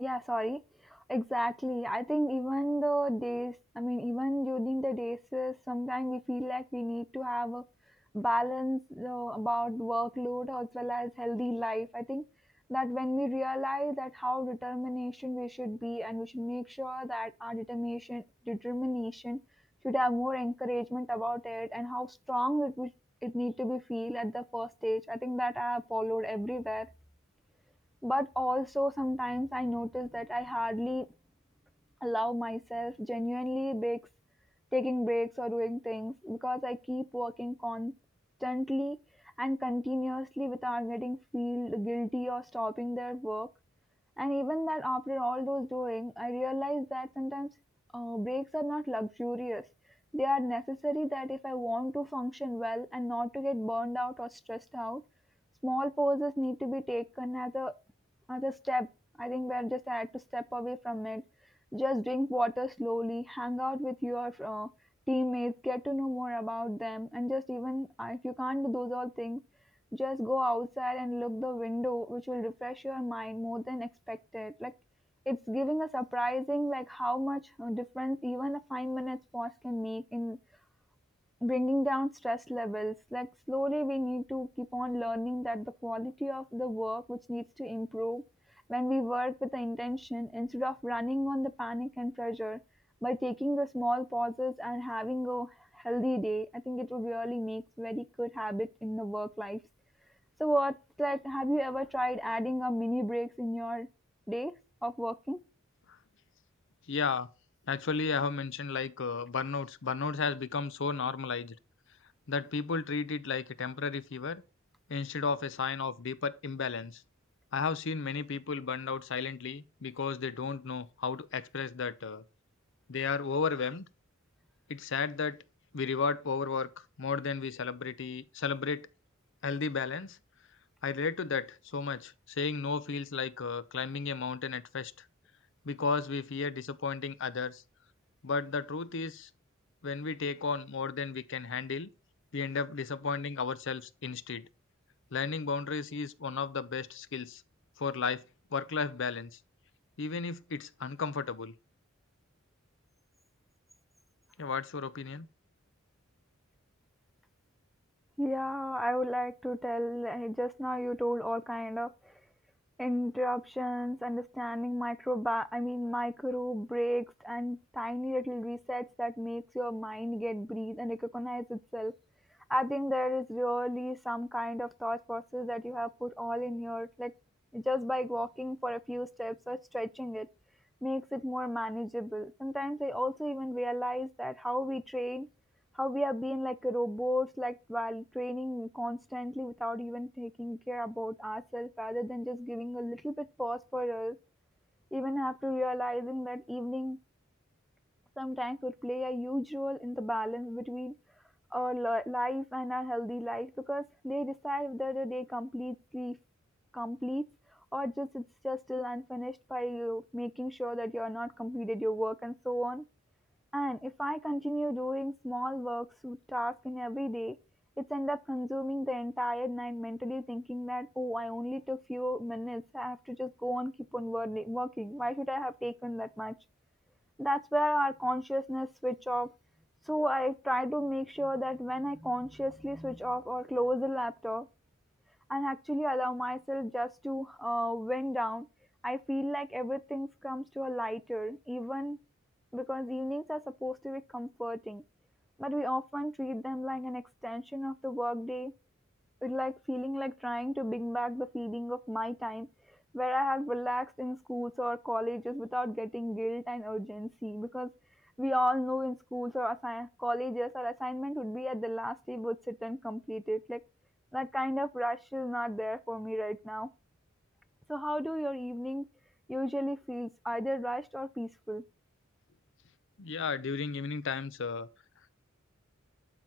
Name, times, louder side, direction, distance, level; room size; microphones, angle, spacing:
voice 1, 0.0-7.6 8.1-12.2 12.7-19.4 19.8-22.9 23.2-26.9 28.0-31.1 32.0-34.0 34.7-37.9 38.4-39.0 39.4-43.5 44.2-47.5 47.9-49.6 50.1-55.0 55.6-57.7 58.3-58.9 59.2-61.2 61.7-64.7 65.1-69.4 69.9-74.7 75.3-80.4 81.4-88.2 88.7-92.6 93.0-99.6 100.4-103.9 104.3-104.5 104.8-105.4 158.2-162.1 162.8-171.9 172.5-177.1 177.5-180.3 180.8-185.3 185.7-194.2 194.9-197.0 198.2-200.9 201.5-206.2 206.7-207.2 207.7-212.8 213.5-217.4 217.8-226.3 227.2-229.3 229.9-234.5 235.3-238.5 238.8-242.0 242.5-244.8 245.4-248.5 249.2-252.5 252.9-257.7 258.2-263.6 264.1-266.7 267.7-268.8 269.3-271.6, equal, ahead, 0.5 m, -33 dB
voice 2, 106.9-107.3 107.7-111.6 112.3-114.4 114.9-117.0 117.5-122.2 122.9-123.8 124.7-125.4 125.7-126.7 127.0-128.9 129.4-130.2 130.8-135.1 135.6-137.6 138.2-139.3 139.8-141.9 142.3-144.5 145.1-147.4 147.8-148.2 148.5-149.3 150.0-151.5 154.4-155.3 273.0-274.7, left 5 dB, 65° left, 0.7 m, -33 dB
12.0 x 4.0 x 6.0 m
head